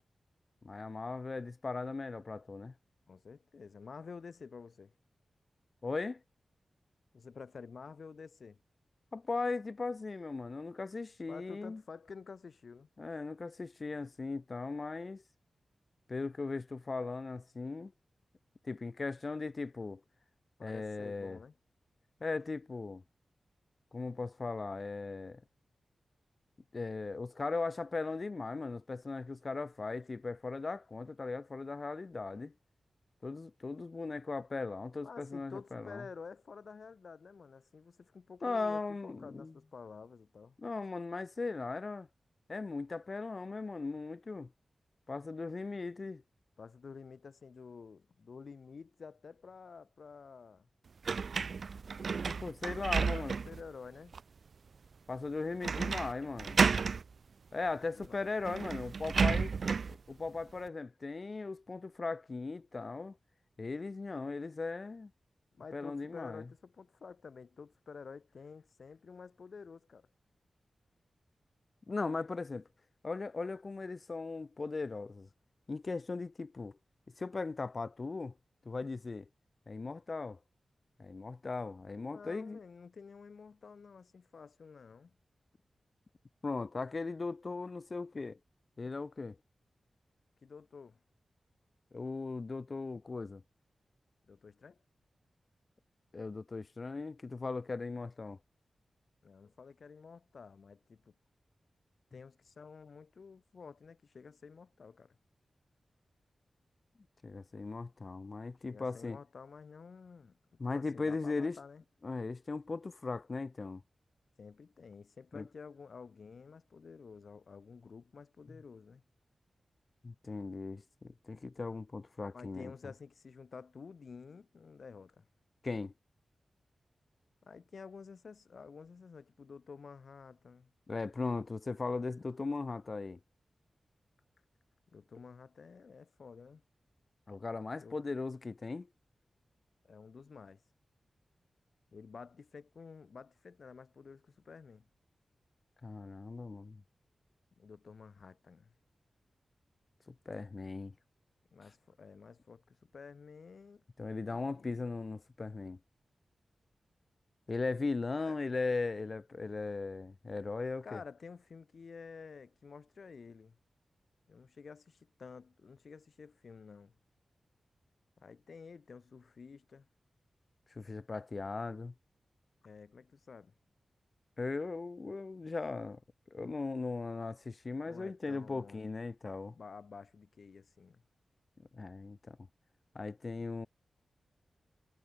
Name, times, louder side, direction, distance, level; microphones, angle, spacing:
voice 1, 0.6-2.7 5.8-6.2 9.1-11.8 13.0-15.2 16.1-17.9 18.6-20.0 20.6-21.4 22.2-23.0 23.9-25.4 26.7-32.5 33.2-36.0 38.4-39.5 40.6-42.1 42.5-44.5 45.1-46.2 52.2-53.3 55.1-56.6 57.5-59.6 59.9-63.2 63.6-65.1 65.7-66.4 71.9-72.6 73.0-75.3 75.7-76.8 77.2-78.3 78.6-79.2 79.7-80.4 81.0-82.6 86.4-88.4 88.8-89.4 91.9-93.4 96.1-98.4 107.2-109.2 110.6-111.6 112.0-113.8 115.3-115.5 118.5-118.6 120.0-122.7 125.6-125.9 130.9-133.2 137.3-138.9 145.8-146.8 150.1-150.9 154.0-155.8 157.5-161.0 170.7-171.9 174.4-176.0 176.3-179.6 181.7-182.4 182.9-183.7, left 3 dB, 45° left, 1.0 m, -38 dB
voice 2, 3.1-4.9 7.1-8.6 11.3-12.9 20.6-21.5 35.0-40.6 46.6-50.7 52.8-54.2 57.9-58.3 65.6-70.1 82.1-85.2 90.4-91.0 94.3-94.8 99.2-101.1 102.1-105.2 108.7-110.4 110.7-111.8 114.4-119.0 122.3-125.3 127.4-130.7 134.9-136.6 137.8-138.0 139.8-140.6 141.9-144.9 147.6-148.7 151.5-153.8 154.3-154.8 158.3-158.4 160.8-163.6 164.3-166.9 168.2-169.9 172.6-173.5 177.8-178.8 179.5-181.0, left 5 dB, 70° left, 2.0 m, -51 dB
sound 1, 51.0-53.6 54.1-54.2 55.6-56.1 56.4-57.0 58.0-58.1 58.4-59.9, right 5 dB, 70° right, 0.5 m, -31 dB
wide cardioid pair, 80°, 0 cm